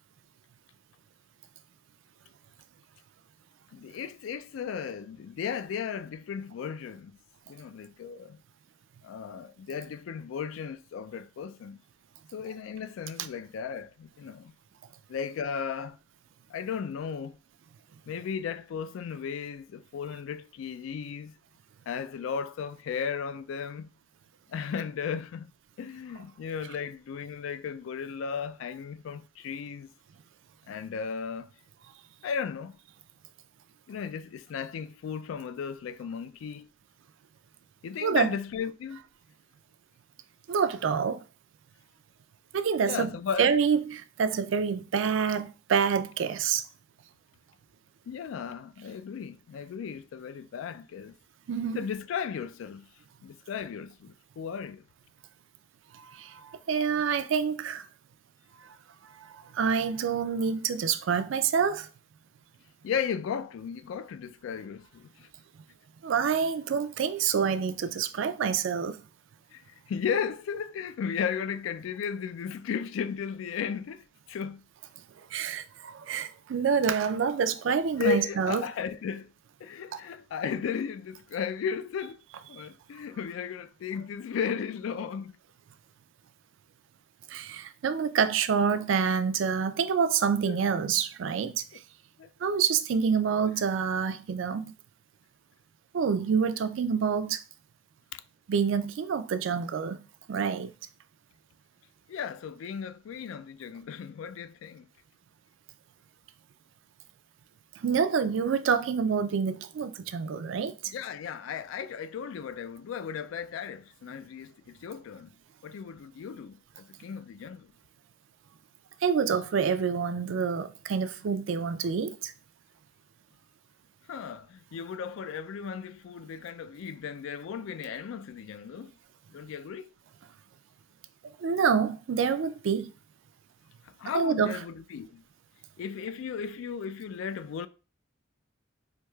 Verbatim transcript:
It's it's uh, they are they are different versions, you know, like uh, uh, they are different versions of that person. So in in a sense like that, you know, like uh, I don't know. Maybe that person weighs four hundred kgs, has lots of hair on them, and uh, you know, like doing like a gorilla hanging from trees, and uh, I don't know, you know, just snatching food from others like a monkey. You No, think that that describes you? not at all. I think that's Yeah, a so far, very that's a very bad bad guess. yeah, I agree. I agree. It's a very bad guess. So describe yourself. Describe yourself. Who are you? Yeah, I think I don't need to describe myself. Yeah, you got to. You got to describe yourself. I don't think so. I need to describe myself. Yes, we are going to continue the description till the end. So, No, no, I'm not describing myself. either, either you describe yourself or we are going to take this very long. I'm gonna cut short and uh, think about something else, right? I was just thinking about, uh, you know, oh, you were talking about being a king of the jungle, right? Yeah, so being a queen of the jungle, what do you think? No, no, you were talking about being the king of the jungle, right? Yeah, yeah, I, I, I told you what I would do. I would apply tariffs. Now it's, it's your turn. What you would, would you do as the king of the jungle? I would offer everyone the kind of food they want to eat. Huh, you would offer everyone the food they kind of eat, then there won't be any animals in the jungle. Don't you agree? No, there would be. I How would would there offer. would be? If if you if you if you let a wolf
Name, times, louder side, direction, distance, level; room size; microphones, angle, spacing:
voice 1, 3.7-7.1 7.5-8.4 9.0-11.8 12.3-14.5 15.1-16.0 16.5-17.4 18.1-21.4 21.9-23.9 24.5-25.5 25.8-29.9 30.7-31.5 32.2-32.8 33.9-36.7 37.8-39.0 42.8-43.5 48.1-51.2 51.7-52.9 53.2-54.9 62.8-65.3 69.5-74.6 78.0-79.3 79.6-82.2 82.5-85.3 90.5-90.8 92.2-92.3 94.1-94.2 98.1-98.2 102.1-104.9 110.9-115.3 115.6-117.7 124.1-128.9 129.3-129.9 133.8-135.2 135.8-137.7, left 7 dB, 85° left, 0.3 m, -35 dB
voice 2, 40.5-41.2 42.5-46.6 51.5-51.8 55.9-57.9 58.6-58.8 59.1-61.9 66.0-69.0 75.3-78.6 79.9-80.0 87.3-91.6 92.4-94.6 95.9-97.4 98.5-100.0 100.3-100.7 107.8-110.9 119.0-122.3 131.4-132.9 134.1-134.6, right 6 dB, 80° right, 0.4 m, -27 dB
4.5 x 2.7 x 2.3 m
head